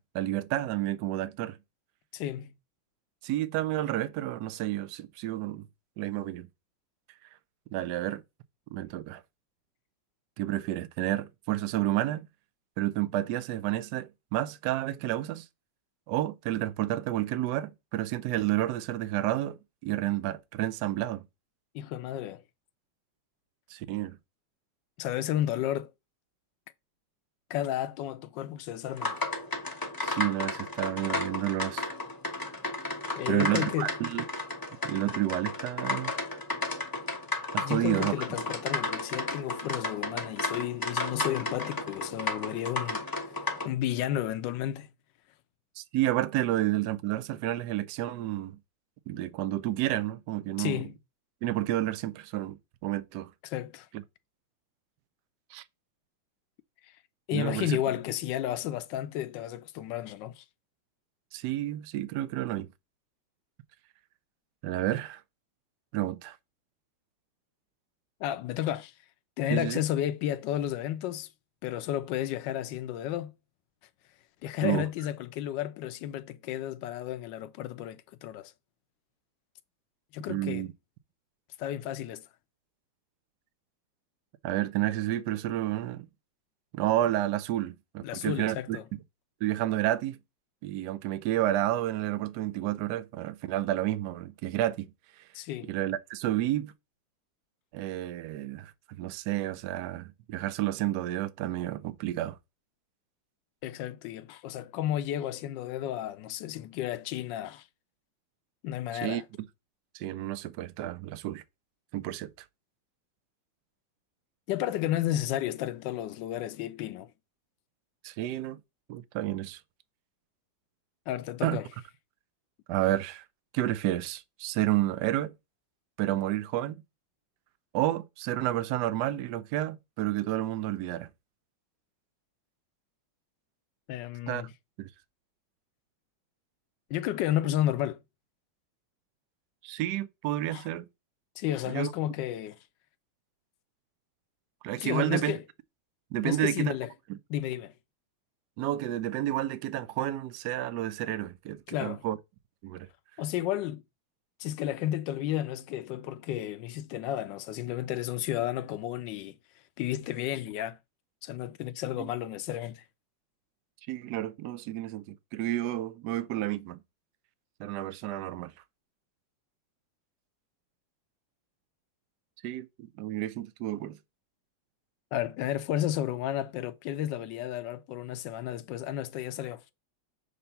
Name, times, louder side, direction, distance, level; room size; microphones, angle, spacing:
voice 1, 0.0-1.6 3.2-5.7 6.0-6.5 7.7-8.2 8.7-9.2 10.4-12.3 12.8-15.5 16.1-19.6 19.8-21.2 23.7-24.2 30.0-31.9 33.3-34.2 34.8-36.1 37.5-38.1 45.8-48.6 49.1-50.8 51.4-53.3 53.9-54.0 55.5-55.6 57.3-57.8 61.3-62.7 64.6-65.2 65.9-66.4 69.5-69.8 74.6-74.9 80.3-80.7 84.4-86.1 86.7-88.8 89.4-90.2 90.6-94.9 95.7-96.7 97.7-102.4 109.0-109.5 109.9-111.4 111.9-112.3 118.0-118.6 118.9-119.6 121.4-121.6 122.7-123.2 123.5-125.3 126.0-126.8 127.7-131.1 134.3-134.4 134.8-134.9 139.6-140.8 141.7-141.9 144.6-145.3 146.1-146.7 147.1-147.2 148.6-152.2 152.6-152.9 162.0-162.1 163.9-166.8 167.6-168.5 172.4-174.0, right 14 dB, 70° right, 1.1 m, -30 dB
voice 2, 2.1-2.5 21.7-22.4 25.0-25.9 27.5-29.2 33.1-33.9 37.6-43.1 43.6-44.9 50.6-51.0 53.4-53.9 57.3-60.4 68.2-68.9 69.4-71.3 71.6-73.3 74.4-78.5 80.1-80.6 81.6-82.2 88.0-88.8 95.3-95.7 103.6-107.6 108.6-109.2 114.5-117.1 121.1-121.7 133.9-134.5 136.9-138.0 140.5-140.7 141.4-142.6 144.8-145.4 146.2-146.9 147.3-147.7 151.7-152.0 153.2-153.8 154.4-159.4 159.8-160.8 161.2-162.8 175.1-179.6, left 12 dB, 75° left, 1.2 m, -32 dB
sound 1, 29.0-43.7, left 2 dB, 15° left, 0.8 m, -33 dB
6.7 x 2.7 x 5.4 m
omnidirectional pair, 2.1 m